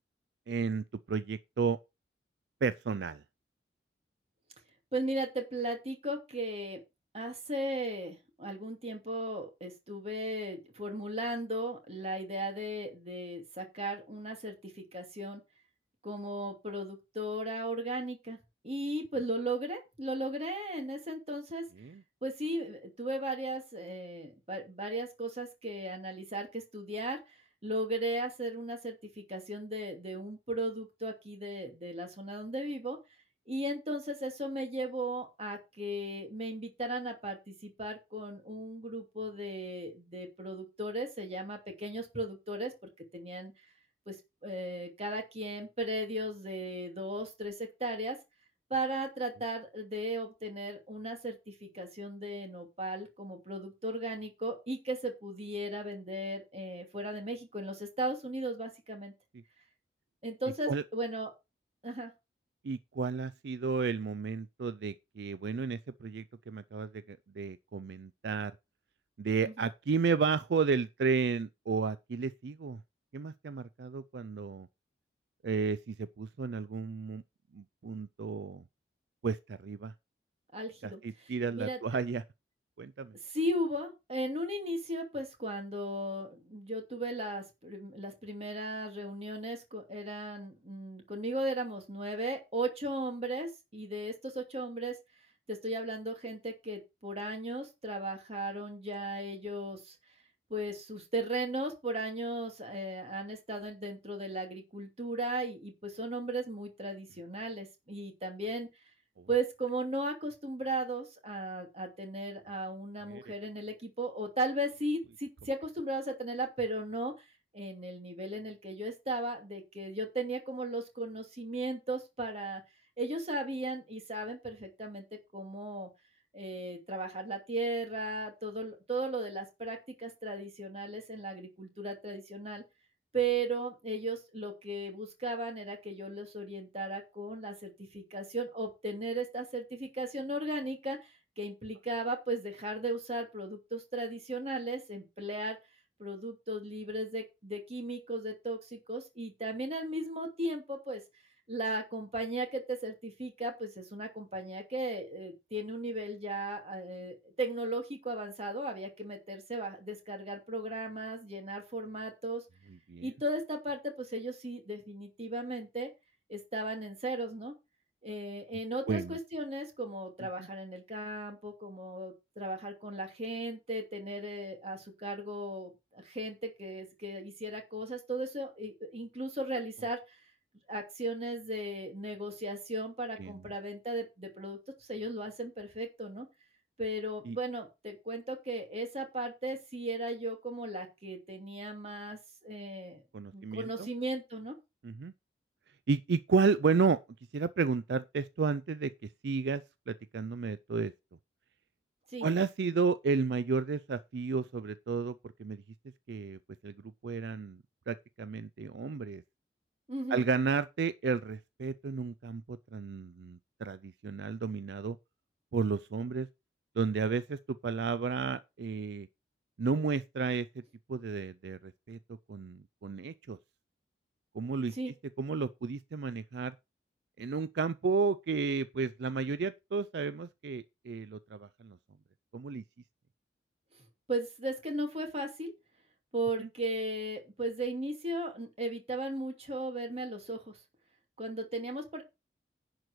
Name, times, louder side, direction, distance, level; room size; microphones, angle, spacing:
voice 1, 0.5-1.8 2.6-3.2 21.8-22.0 60.7-60.8 62.6-68.5 69.2-72.8 73.1-74.7 75.4-77.2 77.6-78.6 79.2-79.9 80.8-82.2 82.8-83.1 113.1-113.2 162.9-163.1 168.9-169.1 183.2-183.3 187.3-187.4 193.1-193.9 194.8-195.1 195.9-197.0 197.3-198.9 199.2-200.9 202.2-205.1 205.4-205.6 206.1-206.4 206.6-206.7 207.0-207.6 207.9-209.2 210.1-215.0 215.5-216.3 216.8-217.4 217.6-219.1 219.6-220.5 220.9-222.0 222.3-223.4 224.4-224.7 225.2-226.5 227.2-231.8 232.3-232.6, right 5 dB, 70° right, 0.4 m, -32 dB
voice 2, 4.9-6.8 7.1-15.4 16.0-18.4 18.6-21.6 22.2-27.2 27.6-33.0 33.5-42.7 43.1-43.5 44.1-44.2 44.4-48.2 48.7-59.1 60.2-61.3 61.8-62.1 69.4-69.7 80.5-82.0 83.2-95.0 95.5-100.0 100.5-108.7 109.3-117.2 117.5-122.6 123.0-125.0 125.3-125.9 126.3-132.6 133.1-145.6 146.0-151.0 151.5-162.4 163.0-165.9 166.3-167.5 168.0-180.2 180.7-186.3 186.8-193.0 193.3-194.6 202.1-202.3 209.9-210.2 224.7-224.9 234.1-235.5 236.1-240.6 241.2-242.0, right 1 dB, 35° right, 2.6 m, -36 dB
10.5 x 4.8 x 6.3 m
head